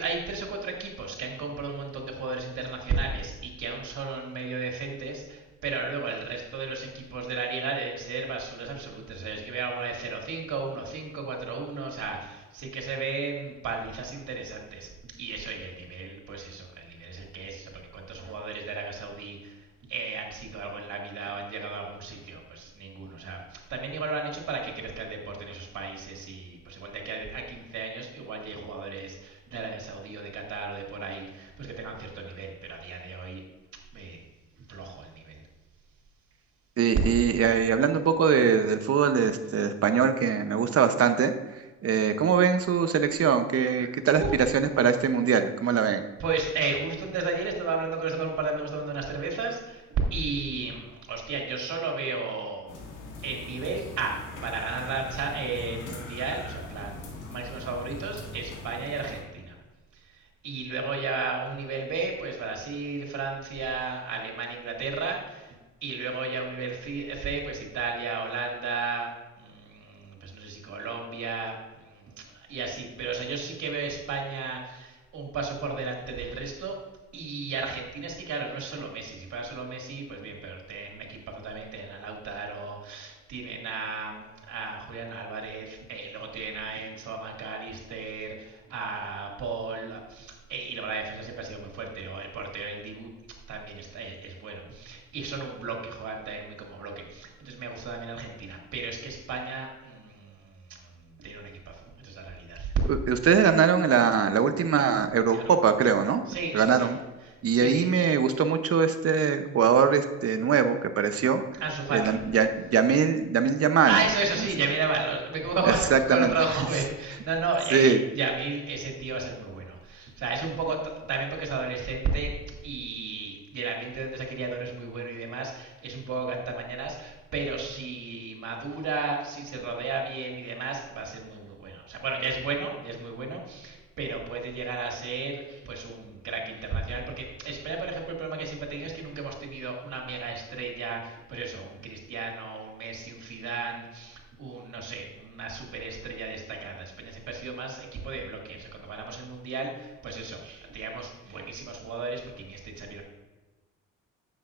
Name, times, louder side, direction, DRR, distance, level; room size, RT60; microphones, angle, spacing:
voice 1, 0.0-14.9 15.2-19.6 19.9-33.4 33.9-34.2 34.7-35.4 44.2-44.3 46.2-49.8 50.1-52.7 53.2-59.6 59.9-65.6 65.8-69.1 69.4-71.5 71.8-76.7 77.1-93.1 93.5-100.8 101.0-102.7 105.3-105.5 106.3-106.9 107.5-107.9 111.6-112.2 113.9-122.3 122.6-153.0, right 4 dB, 75° right, 0 dB, 2.4 m, -34 dB
voice 2, 36.8-41.3 41.8-44.2 44.5-46.0 102.9-106.2 106.5-107.0 107.4-111.4 111.9-114.0 115.6-116.3 117.7-118.0, right 7 dB, 50° right, 10 dB, 0.8 m, -22 dB
sound 1, 52.7-59.2, left 2 dB, 85° left, 2.0 m, -41 dB
9.9 x 8.0 x 2.5 m, 1.2 s
cardioid pair, 90°, 30 cm